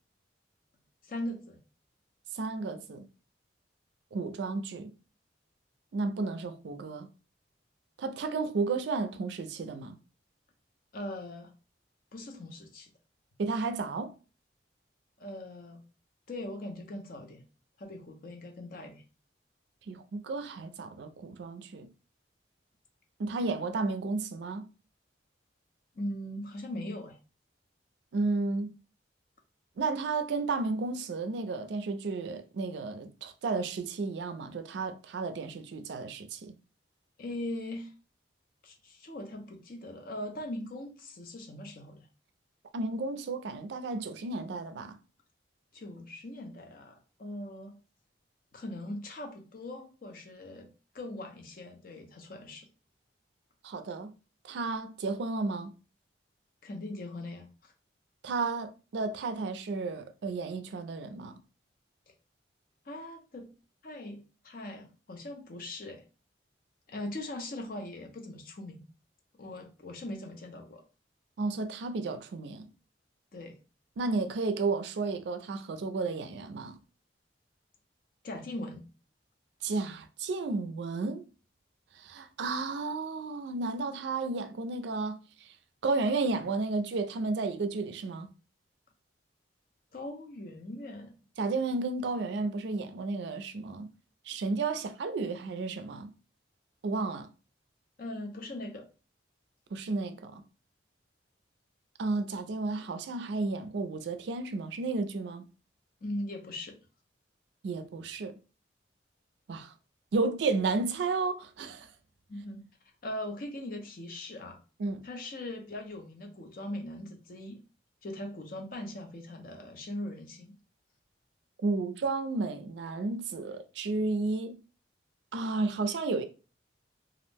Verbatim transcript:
三个字。三个字，古装剧，那不能是胡歌。他他跟胡歌算同时期的吗？呃，不是同时期的。比他还早？呃，对，我感觉更早一点，他比胡歌应该更大一点。比胡歌还早的古装剧，他演过《大明宫词》吗？嗯，好像没有哎。嗯，那他跟《大明宫词》那个电视剧那个在的时期一样吗？就他他的电视剧在的时期。诶，这我太不记得了。呃，《大明宫词》是什么时候的？《大明宫词》我感觉大概九十年代的吧。九十年代啊，呃，可能差不多，或者是更晚一些。对，他出来的时候，好的，他结婚了吗？肯定结婚了呀。他的太太是呃演艺圈的人吗？他的太太好像不是哎，呃，就算是的话，也不怎么出名。我我是没怎么见到过。哦，所以他比较出名。对，那你可以给我说一个他合作过的演员吗？贾静雯。贾静雯。哦，难道他演过那个高圆圆演过那个剧？他们在一个剧里是吗？高圆圆。贾静雯跟高圆圆不是演过那个什么《神雕侠侣》还是什么？我忘了。嗯，不是那个。不是那个。嗯，贾静雯好像还演过武则天是吗？是那个剧吗？嗯，也不是。也不是。哇，有点难猜哦。嗯哼，呃，我可以给你个提示啊，嗯，他是比较有名的古装美男子之一，就他古装扮相非常的深入人心。古装美男子之一啊，好像有一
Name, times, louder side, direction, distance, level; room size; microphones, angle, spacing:
voice 1, 1.0-1.6 10.9-11.5 12.1-12.9 15.2-15.8 16.3-17.4 17.8-19.0 26.0-27.2 37.2-37.9 38.6-42.1 45.7-47.8 48.5-50.7 50.9-52.7 56.6-57.7 62.9-63.5 63.8-66.0 66.9-68.8 69.4-70.8 73.3-73.6 78.2-78.9 89.9-91.1 98.0-98.9 106.0-106.8 112.3-112.7 113.0-114.6 115.0-117.6 118.0-120.6, left 1 dB, 45° left, 0.5 m, -40 dB
voice 2, 2.3-3.1 4.1-4.9 5.9-7.1 8.0-10.0 13.4-14.1 19.9-21.9 23.2-24.7 28.1-28.7 29.8-36.5 42.7-45.0 53.6-54.1 54.4-55.7 58.2-61.3 71.4-72.7 74.0-76.8 79.6-81.2 82.0-85.5 85.8-88.3 91.4-93.9 94.3-96.1 96.8-97.3 99.7-100.4 102.0-105.4 107.6-108.4 109.5-109.7 110.1-111.9 114.8-115.1 121.6-124.6 125.3-126.2, right 3 dB, 65° right, 0.3 m, -32 dB
2.4 x 2.0 x 3.2 m
head